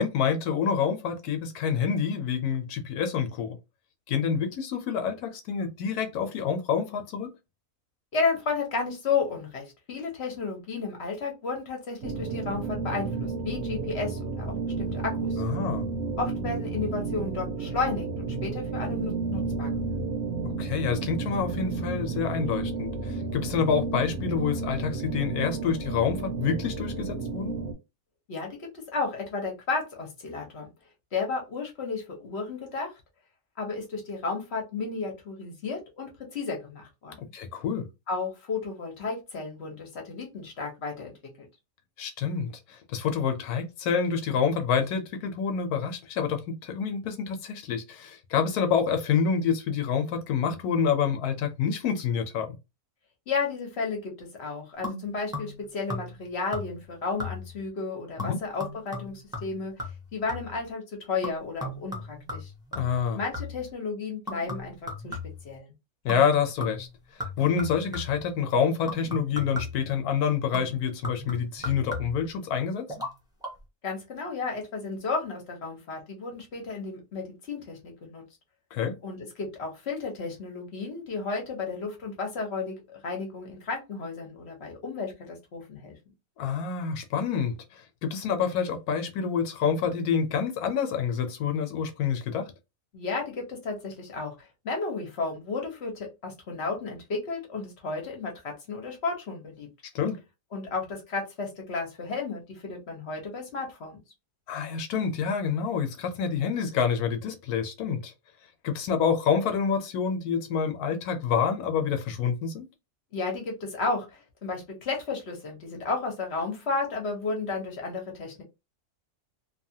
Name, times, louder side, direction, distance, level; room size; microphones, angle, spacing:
voice 1, 0.0-3.6 4.1-7.3 15.4-15.8 20.4-27.6 37.3-37.9 42.0-52.6 58.2-58.4 62.7-63.2 66.0-66.9 67.4-72.9 78.7-79.0 86.4-92.5 99.9-100.2 104.5-108.1 108.6-112.7, left 6 dB, 80° left, 1.1 m, -27 dB
voice 2, 8.1-15.4 16.2-19.8 28.3-30.7 31.1-32.9 33.6-37.2 38.1-41.1 53.3-62.5 63.1-65.2 65.4-65.7 73.8-78.2 79.0-85.9 92.9-99.7 100.5-104.0 113.1-118.4, left 4 dB, 50° left, 0.9 m, -33 dB
sound 1, 12.0-27.7, right 4 dB, 70° right, 1.0 m, -32 dB
sound 2, 54.8-55.6 55.9-56.3 56.5-56.9 57.2-57.6 58.2-60.6 61.2-63.7 64.3-65.5 66.1-66.3 66.6-68.3 68.9-69.9 70.5-72.3 72.9-73.1 73.4-73.5, left 2 dB, 5° right, 0.6 m, -37 dB
2.8 x 2.3 x 2.7 m
omnidirectional pair, 1.6 m